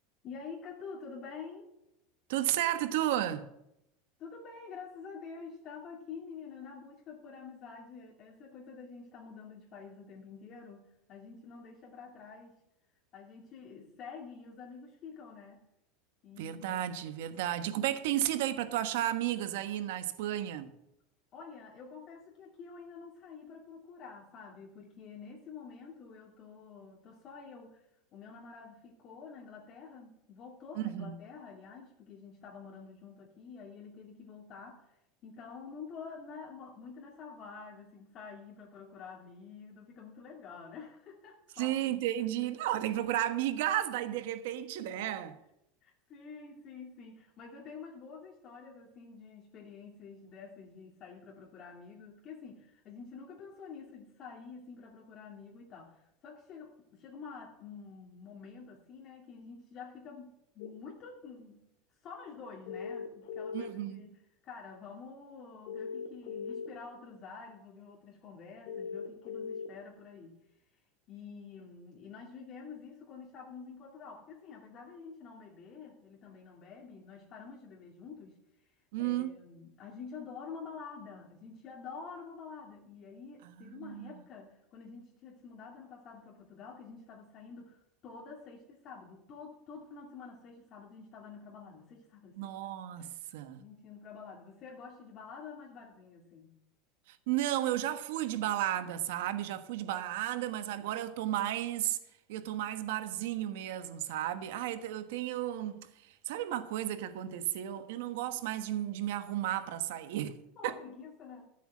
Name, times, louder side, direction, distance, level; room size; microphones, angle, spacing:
voice 1, 0.2-1.7 4.2-12.6 13.1-15.6 16.2-16.8 21.3-27.8 28.1-42.3 45.8-61.6 62.0-70.3 71.1-78.7 79.0-92.7 93.0-93.2 93.6-96.5 110.6-111.5, left 5 dB, 35° left, 2.5 m, -48 dB
voice 2, 2.3-3.5 16.4-20.7 30.8-31.2 41.6-45.4 63.5-64.0 78.9-79.3 83.8-84.1 92.4-93.6 97.1-102.0 102.3-110.4 110.6-110.8, right 12 dB, 75° right, 1.2 m, -33 dB
sound 1, 60.6-60.7 62.7-63.9 65.7-66.7 68.7-69.7, left 6 dB, 75° left, 3.9 m, -39 dB
14.0 x 8.2 x 7.4 m
supercardioid pair, 155°, 0 cm